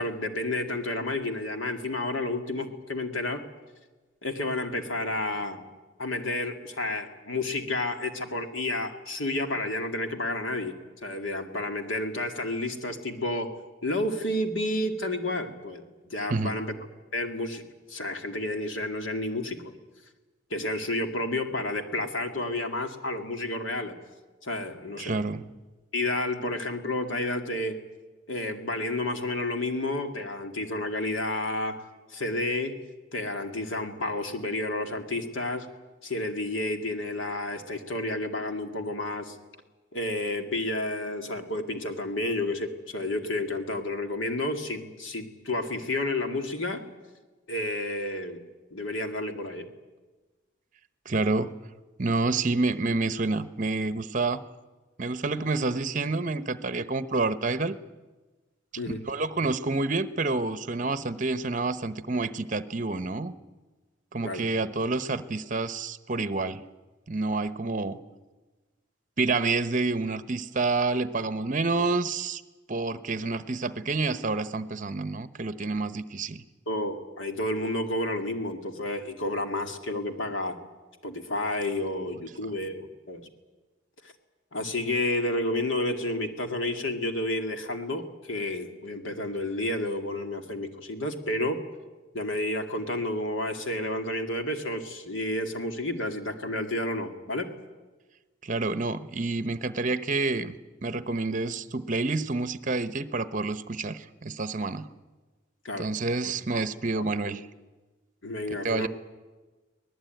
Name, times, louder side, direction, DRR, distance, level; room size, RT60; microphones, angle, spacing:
voice 1, 0.0-3.5 4.2-5.6 6.0-15.8 16.1-16.7 17.1-19.7 20.5-24.0 24.4-25.1 25.9-27.8 28.3-32.8 33.1-35.7 36.0-39.4 39.9-46.8 47.5-48.4 48.7-49.7 58.8-59.0 64.2-64.5 76.7-80.6 81.0-83.2 84.0-84.1 84.5-91.6 92.1-97.5 105.6-105.9 106.2-106.6 108.2-108.9, left 1 dB, 80° left, 6 dB, 2.4 m, -31 dB
voice 2, 16.2-16.6 25.0-25.4 51.0-51.5 52.0-54.4 55.0-57.8 59.1-63.3 64.1-66.6 67.1-68.0 69.2-72.4 72.7-76.4 98.4-100.5 100.8-104.9 105.8-107.5 108.6-108.9, right 3 dB, 40° right, 13 dB, 0.9 m, -28 dB
24.5 x 19.0 x 9.2 m, 1.2 s
head